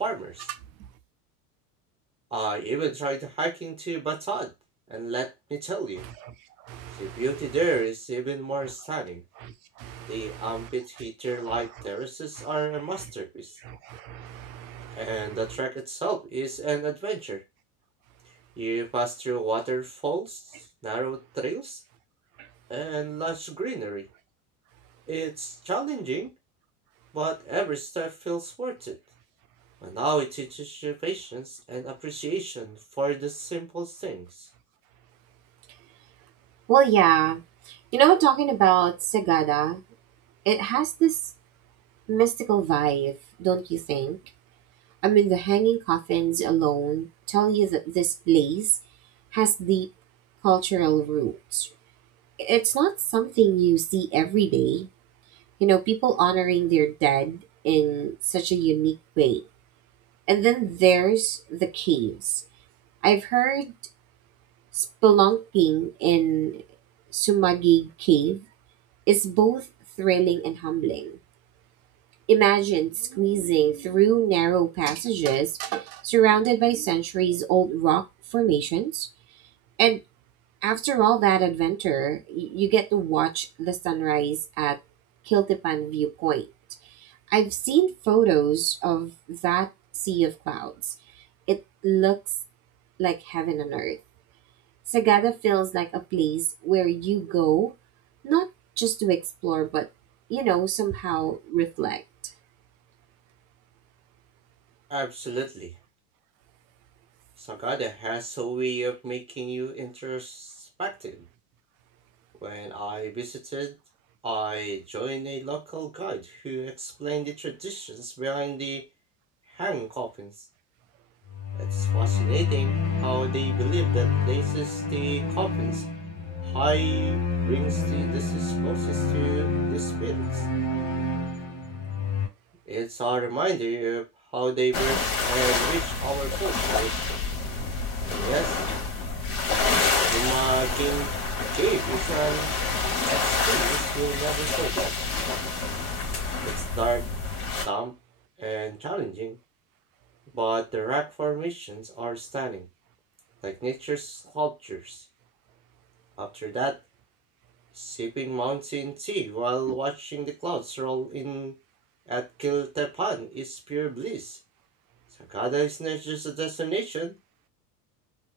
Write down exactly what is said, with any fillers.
farmers. I even tried hiking to Bataan, and let me tell you, the beauty there is even more stunning. The amphitheater like terraces are a masterpiece, and the trek itself is an adventure. You pass through waterfalls, narrow trails, and lush greenery. It's challenging, but every step feels worth it. And now it teaches you patience and appreciation for the simple things. Well, yeah. You know, talking about Sagada, it has this mystical vibe, don't you think? I mean, the hanging coffins alone tell you that this place has deep cultural roots. It's not something you see every day, you know, people honoring their dead in such a unique way. And then there's the caves. I've heard spelunking in Sumagi Cave is both thrilling and humbling. Imagine squeezing through narrow passages surrounded by centuries old rock formations, and after all that adventure, y- you get to watch the sunrise at Kiltipan Viewpoint. I've seen photos of that sea of clouds. It looks like heaven on earth. Sagada feels like a place where you go not just to explore, but, you know, somehow reflect. Absolutely. Sagada has a way of making you introspective. When I visited, I joined a local guide who explained the traditions behind the hang coffins. It's fascinating how they believe that places the coffins high brings the deceased closest to the spirits. It's a reminder of how diverse and rich our culture is. And yes, Sumaging Cave is an experience you'll never forget. It's dark, damp, and challenging, but the rock formations are stunning, like nature's sculptures. After that, sipping mountain tea while watching the clouds roll in at Kiltepan is pure bliss. Sagada is not just a destination,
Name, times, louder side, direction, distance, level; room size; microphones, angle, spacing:
voice 1, 0.0-0.5 2.3-4.5 4.9-6.1 6.9-9.2 10.1-13.5 14.9-17.4 18.6-20.4 20.8-21.8 22.7-24.1 25.1-26.3 27.1-29.0 29.8-34.5 104.9-105.7 107.4-111.2 112.4-113.8 114.2-118.8 119.5-120.3 121.6-125.8 126.4-130.4 132.7-134.1 134.3-137.1 138.1-138.7 139.9-141.1 141.5-142.6 143.1-144.9 146.4-147.1 147.6-147.9 148.4-149.4 150.3-152.7 153.4-155.0 156.2-156.8 157.7-161.6 162.1-164.4 165.3-167.2, right 4 dB, 15° right, 0.7 m, -30 dB
voice 2, 6.6-7.2 9.4-10.7 12.4-12.5 13.6-15.4 36.7-39.8 40.5-41.2 42.1-44.2 45.0-48.7 49.3-49.9 50.4-51.7 52.4-54.9 55.6-59.4 60.3-62.4 63.0-63.7 64.7-66.6 67.1-68.4 69.1-69.7 70.0-71.2 72.3-78.0 78.3-79.1 79.8-80.0 80.6-84.8 85.3-86.5 87.3-89.7 90.0-90.7 91.5-92.2 93.0-94.0 94.9-97.7 98.2-98.5 98.8-99.9 100.3-102.0, right 12 dB, 65° right, 0.5 m, -23 dB
sound 1, 121.3-132.3, left 4 dB, 35° left, 1.3 m, -27 dB
sound 2, 134.7-147.6, left 4 dB, 60° left, 1.2 m, -27 dB
2.8 x 2.0 x 2.2 m
hypercardioid pair, 85°, 47 cm